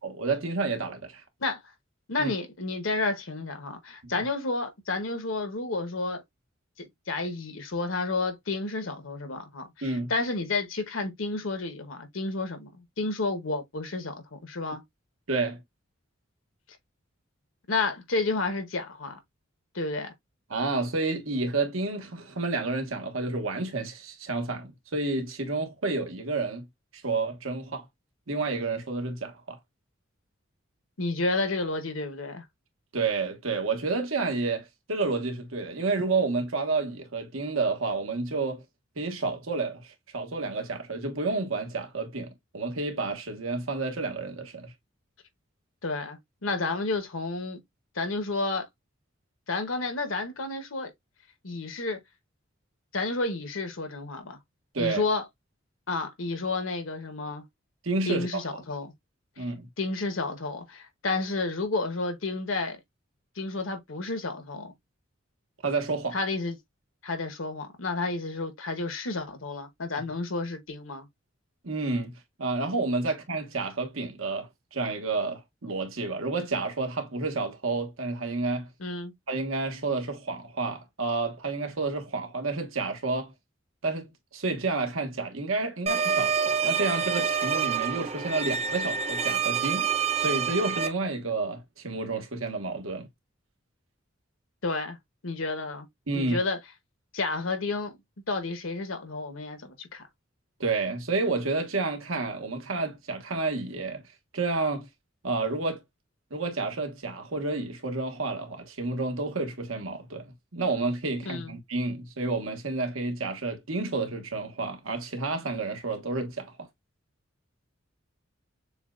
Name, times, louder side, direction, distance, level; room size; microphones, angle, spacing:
voice 1, 0.0-1.2 2.2-2.3 4.0-4.2 9.8-10.1 15.3-15.6 20.5-26.6 26.9-27.8 28.3-29.6 32.9-38.6 39.0-44.7 54.7-55.1 57.8-58.4 59.4-59.7 65.6-66.2 71.6-78.7 79.3-83.3 83.8-89.9 90.2-93.1 96.1-96.4 100.6-104.0 104.3-104.9 105.2-105.8 106.3-110.2 110.5-116.5, right 3 dB, 85° right, 1.3 m, -30 dB
voice 2, 2.1-6.2 6.8-14.8 17.7-19.2 19.7-20.1 31.0-32.4 45.8-47.6 47.9-48.7 49.5-50.9 51.4-52.0 52.9-54.4 54.8-55.2 55.9-57.4 58.1-58.9 59.4-59.5 59.8-62.8 63.4-64.7 66.1-66.6 67.0-71.1 78.8-79.1 94.6-95.0 95.2-95.9 96.1-96.6 97.1-98.0 98.3-100.0 111.3-111.5, left 3 dB, 75° left, 1.1 m, -31 dB
sound 1, 85.9-90.9, right 7 dB, 30° right, 0.6 m, -27 dB
6.9 x 2.3 x 2.4 m
head